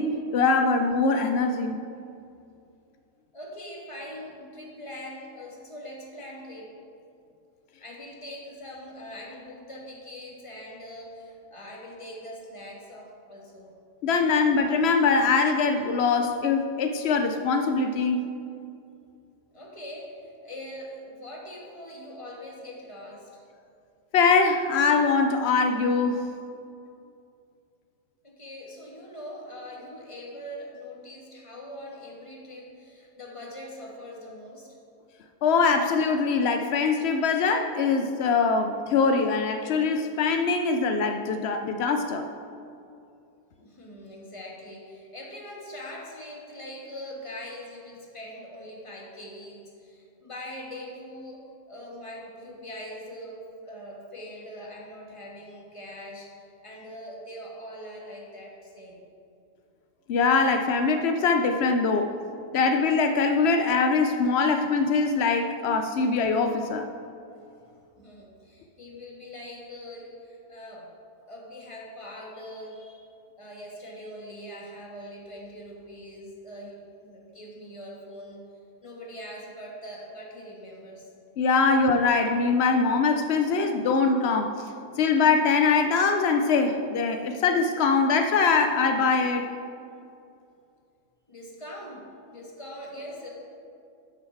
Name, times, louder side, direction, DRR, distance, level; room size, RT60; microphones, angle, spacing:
voice 1, 0.0-1.8 14.0-18.2 24.1-26.3 35.4-42.3 60.1-62.1 62.5-66.9 81.4-84.7 85.0-89.5, left 4 dB, 85° left, 7 dB, 0.5 m, -23 dB
voice 2, 3.3-6.7 7.8-13.7 19.5-23.4 28.2-34.8 43.6-59.0 67.4-70.9 71.3-73.1 73.4-78.4 78.8-81.1 91.3-93.3, equal, 20° left, -2 dB, 1.5 m, -42 dB
12.0 x 6.5 x 4.6 m, 2.5 s
omnidirectional pair, 1.7 m